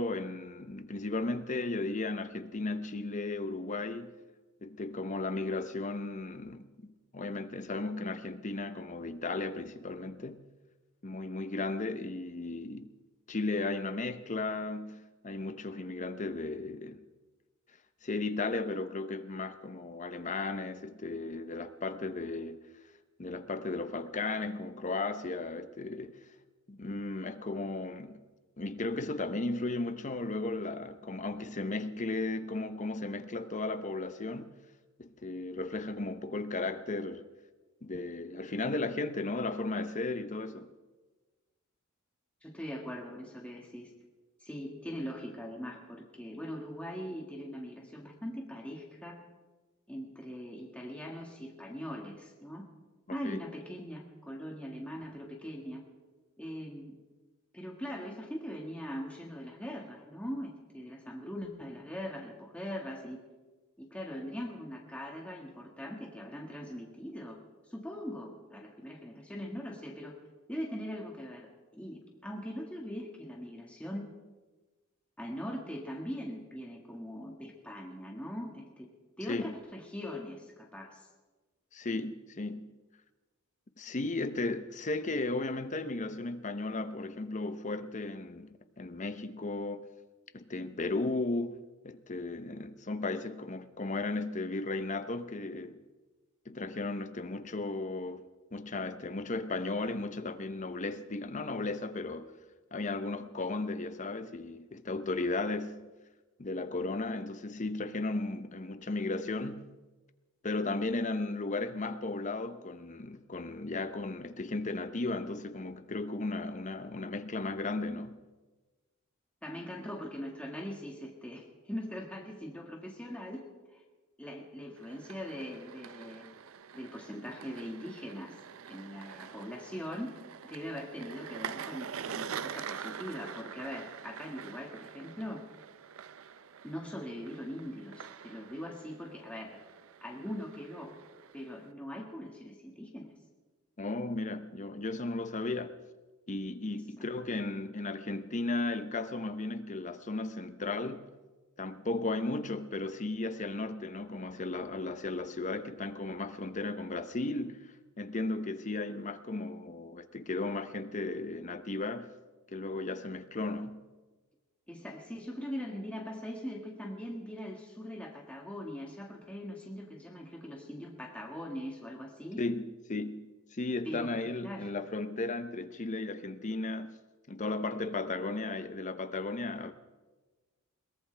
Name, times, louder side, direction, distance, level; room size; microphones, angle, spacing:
voice 1, 0.0-4.1 4.6-10.4 11.0-12.9 13.3-17.0 18.0-22.6 23.2-26.2 26.7-28.2 28.6-34.5 35.0-37.3 37.8-40.7 53.2-53.4 79.3-79.5 81.7-82.7 83.8-89.9 90.3-95.8 96.5-98.3 98.5-102.3 102.7-105.9 106.4-109.7 110.4-118.2 143.8-145.8 146.3-151.1 151.6-162.1 162.5-163.8 172.4-177.0 177.3-179.7, left 2 dB, 35° left, 0.7 m, -35 dB
voice 2, 42.4-43.9 44.4-49.2 49.9-52.6 53.1-55.8 56.4-57.0 57.5-63.2 63.8-67.4 67.7-70.2 70.5-74.1 75.2-78.9 79.2-81.1 119.4-123.4 123.7-123.8 124.2-126.3 126.7-128.4 128.7-130.2 130.4-135.4 136.6-139.6 140.0-140.9 141.3-143.1 164.7-172.4 173.8-174.1 174.4-174.6, equal, 5° left, 1.8 m, -41 dB
sound 1, 124.8-141.7, right 7 dB, 65° right, 0.5 m, -45 dB
22.0 x 18.0 x 3.4 m
head